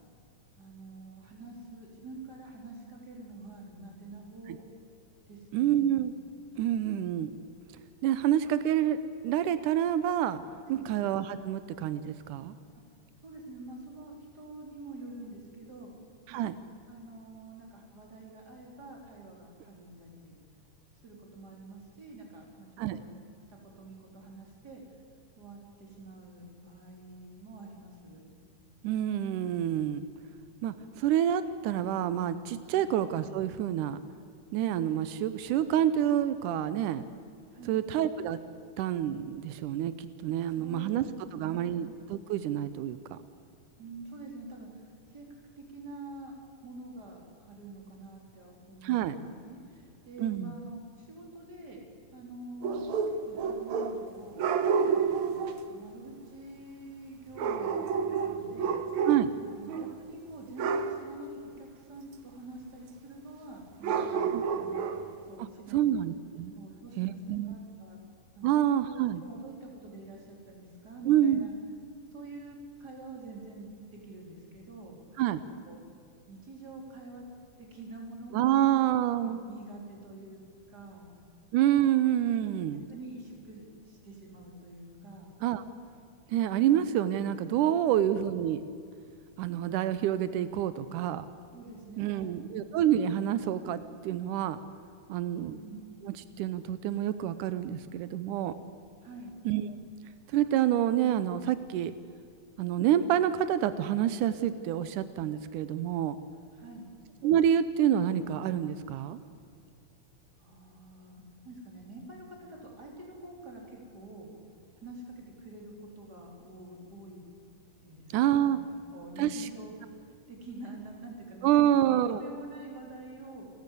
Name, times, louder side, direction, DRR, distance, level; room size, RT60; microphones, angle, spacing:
voice 1, 0.6-4.7 5.3-5.9 10.7-10.9 12.7-12.8 13.2-15.9 16.3-16.4 16.9-20.3 21.0-23.1 23.5-24.8 25.4-28.2 32.7-32.9 37.5-37.8 40.5-41.8 43.8-45.3 45.6-46.3 46.6-51.8 52.1-54.4 54.9-55.4 55.7-58.8 59.6-64.8 65.3-65.9 66.6-67.2 67.4-68.0 68.3-71.5 72.1-75.0 75.7-75.8 76.3-77.3 77.6-78.7 79.2-80.4 80.7-81.1 82.4-82.5 82.9-85.3 87.8-88.0 91.5-92.5 95.4-95.8 99.0-99.4 106.5-106.9 110.4-114.3 114.8-117.2 117.8-118.6 118.9-123.5, right 2 dB, 30° right, 0 dB, 4.5 m, -47 dB
voice 2, 5.5-6.1 6.6-7.3 8.0-9.0 9.2-10.4 10.7-12.5 16.3-16.5 22.8-23.0 28.8-30.1 30.6-34.0 34.5-37.0 37.7-38.4 38.8-41.0 41.3-43.2 48.8-49.2 50.2-50.5 59.1-59.3 64.3-64.4 65.7-66.5 67.0-67.6 68.4-69.2 71.1-71.5 75.2-75.4 78.3-79.4 81.5-82.8 85.4-85.6 86.3-88.6 89.4-91.3 92.0-94.6 95.1-95.6 96.0-98.5 99.5-99.7 100.3-101.9 102.6-106.2 107.2-109.2 118.1-118.6 119.2-119.5 121.4-122.2, right 11 dB, 90° right, 13 dB, 2.3 m, -27 dB
sound 1, 52.6-54.1 54.4-55.6 57.4-59.4 59.7-60.0 60.6-61.0 63.8-65.1, right 6 dB, 70° right, 2.4 m, -30 dB
29.0 x 13.5 x 8.4 m, 2.3 s
omnidirectional pair, 3.5 m